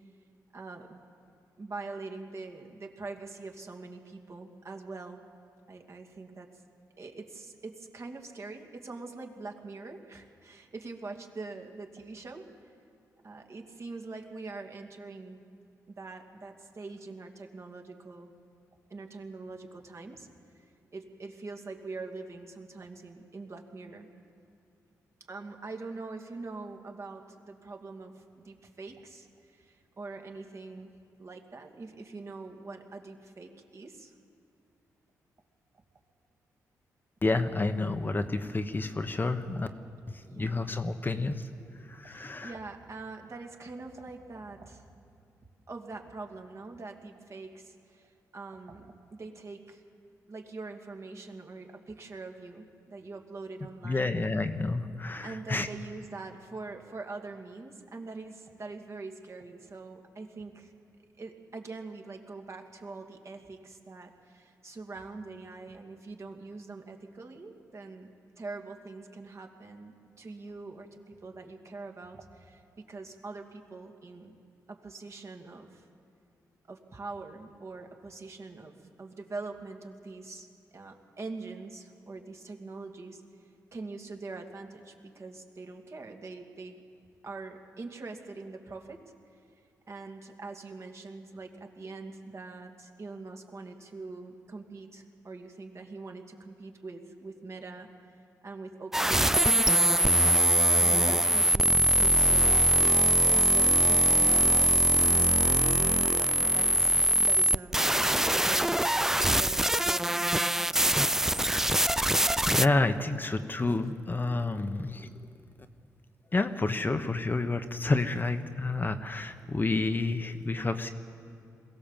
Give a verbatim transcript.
uh, violating the, the privacy of so many people as well. I, I think that's, it's, it's kind of scary. It's almost like Black Mirror, if you've watched the, the T V show. Uh, it seems like we are entering that, that stage in our technological, in our technological times. It, it feels like we are living sometimes in, in Black Mirror. Um, I don't know if you know about the problem of deep fakes or anything like that, if, if you know what a deep fake is. Yeah, I know what a deepfake is for sure. Uh, you have some opinions? Yeah, uh, that is kind of like that, of that problem, no? That deep fakes, um, they take like your information or a picture of you that you uploaded online. Yeah, yeah, I know. And then they use that for, for other means, and that is that is very scary. So I think, it, again, we like go back to all the ethics that surround A I, and if you don't use them ethically, then terrible things can happen to you or to people that you care about, because other people in a position of of power or a position of, of development of these uh, engines or these technologies can use to their advantage, because they don't care. They, they are interested in the profit. And as you mentioned, like at the end, that Elon Musk wanted to compete, or you think that he wanted to compete with, with Meta and with OpenAI. Yeah, I think so too. Um, yeah, for sure, for sure, you are totally right. Uh, we we have seen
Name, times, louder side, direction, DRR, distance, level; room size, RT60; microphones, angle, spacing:
voice 1, 0.5-1.0 1.6-5.2 5.7-6.5 7.0-12.7 13.2-15.4 15.9-18.3 18.9-20.3 20.5-24.1 25.3-30.9 31.2-34.1 40.3-40.7 42.0-44.8 45.7-49.8 50.3-54.2 55.2-60.7 61.2-74.4 74.7-75.9 76.7-86.8 87.2-89.4 89.9-97.9 98.4-100.5 100.8-103.0 103.3-105.8 106.4-110.3 110.5-111.3, right 3 dB, 45° right, 3 dB, 2.6 m, -44 dB
voice 2, 37.2-39.7 40.1-41.5 41.8-42.5 53.8-55.7 112.0-115.1 116.3-120.9, left 3 dB, 30° left, 8 dB, 1.1 m, -29 dB
sound 1, 98.9-112.7, right 1 dB, 5° right, 0.4 m, -23 dB
22.0 x 16.5 x 7.4 m, 2.6 s
supercardioid pair, 55°, 7 cm